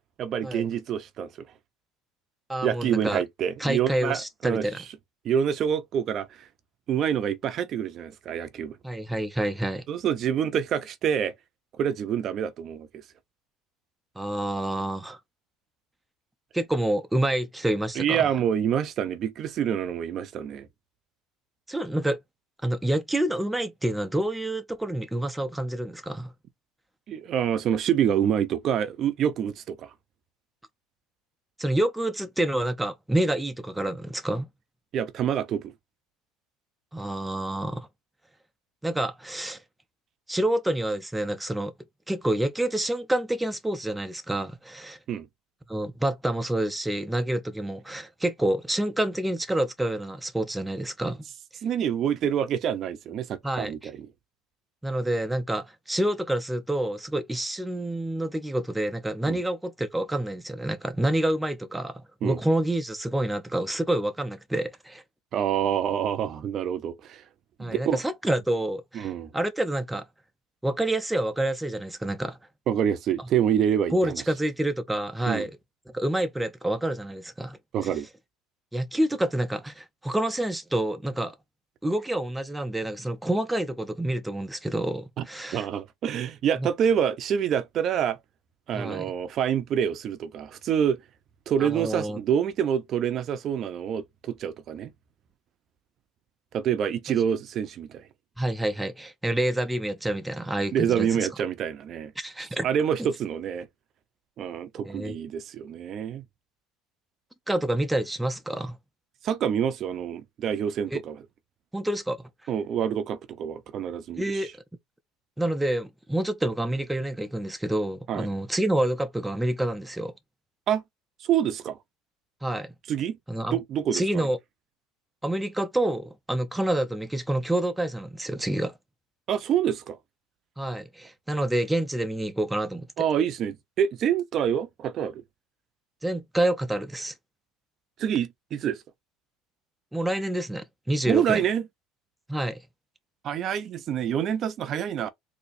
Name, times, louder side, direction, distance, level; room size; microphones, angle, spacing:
voice 1, 0.2-1.3 2.6-4.7 5.2-6.5 6.9-8.8 9.9-11.3 11.8-12.9 18.0-20.7 27.1-29.9 34.9-35.7 45.1-45.3 51.6-54.1 59.3-59.4 62.2-62.4 65.3-67.2 67.6-68.0 68.9-69.3 72.7-74.2 75.3-75.5 77.7-78.1 85.2-85.3 85.5-88.2 88.7-91.0 91.5-94.9 96.5-98.0 100.7-102.1 102.6-103.7 104.4-106.2 109.2-111.2 112.5-114.4 118.1-118.3 120.7-120.8 121.2-121.8 122.9-123.2 123.5-124.3 129.3-130.0 133.0-135.2 138.0-138.8 141.1-141.7 143.2-145.1, right 9 dB, 50° right, 0.7 m, -27 dB
voice 2, 2.5-3.2 3.6-4.8 8.8-9.8 14.2-15.2 16.5-18.3 21.7-22.2 22.6-26.3 31.6-34.5 36.9-37.9 38.8-39.6 40.3-41.7 42.1-45.0 45.7-51.2 53.4-53.7 54.8-65.0 67.6-70.1 70.6-72.4 73.9-75.5 75.9-77.9 78.7-81.3 81.8-85.7 86.6-86.7 88.7-89.1 91.6-92.2 98.4-101.2 102.2-102.7 104.8-105.2 107.5-108.8 110.9-111.0 111.7-112.2 114.2-114.5 115.4-120.1 122.4-122.7 123.3-123.6 123.9-124.4 125.2-128.8 130.6-132.9 136.0-137.1 139.9-141.4 142.3-142.6, right 1 dB, 5° right, 0.7 m, -28 dB
4.0 x 2.8 x 2.6 m
supercardioid pair, 105°, 0 cm